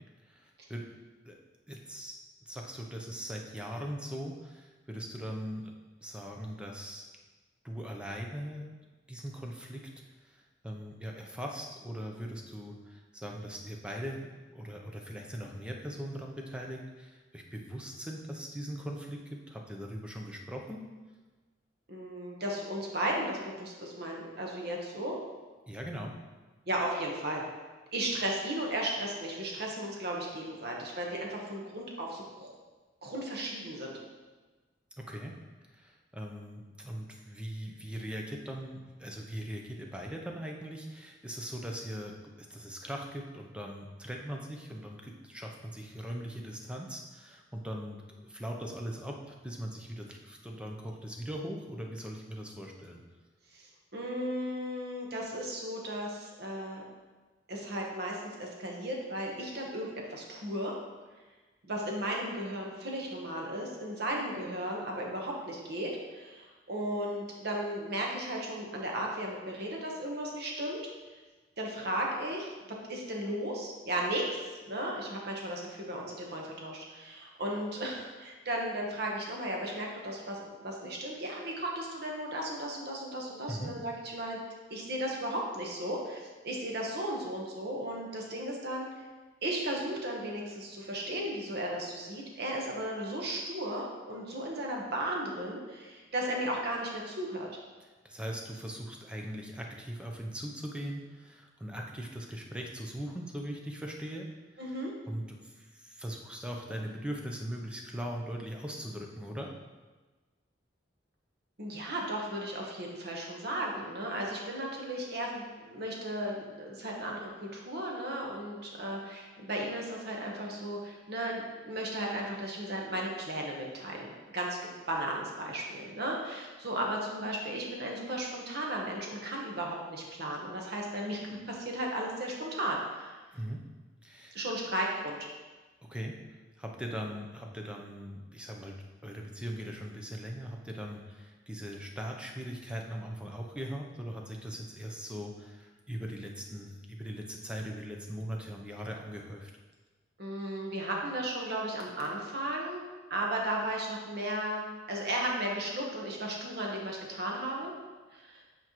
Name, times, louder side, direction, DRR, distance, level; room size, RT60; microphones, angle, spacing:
voice 1, 0.2-0.8 1.2-1.4 1.7-2.2 2.5-5.7 6.0-7.1 7.6-9.8 10.2-20.9 25.7-26.1 35.1-35.3 35.7-53.0 83.5-83.7 98.0-104.3 104.5-104.6 105.1-109.5 133.3-133.6 134.0-134.4 135.9-136.1 136.6-138.7 139.0-149.5, equal, 5° right, 1 dB, 0.6 m, -40 dB
voice 2, 21.9-25.2 26.7-27.4 27.9-32.5 33.0-33.9 53.5-56.8 57.5-60.8 61.7-70.8 71.6-84.4 84.7-89.0 89.4-97.5 104.6-104.9 111.6-133.2 134.3-135.3 150.2-152.8 153.1-157.8 158.1-158.4, right 1 dB, 60° right, -1 dB, 1.2 m, -35 dB
8.0 x 4.5 x 3.0 m, 1.3 s
head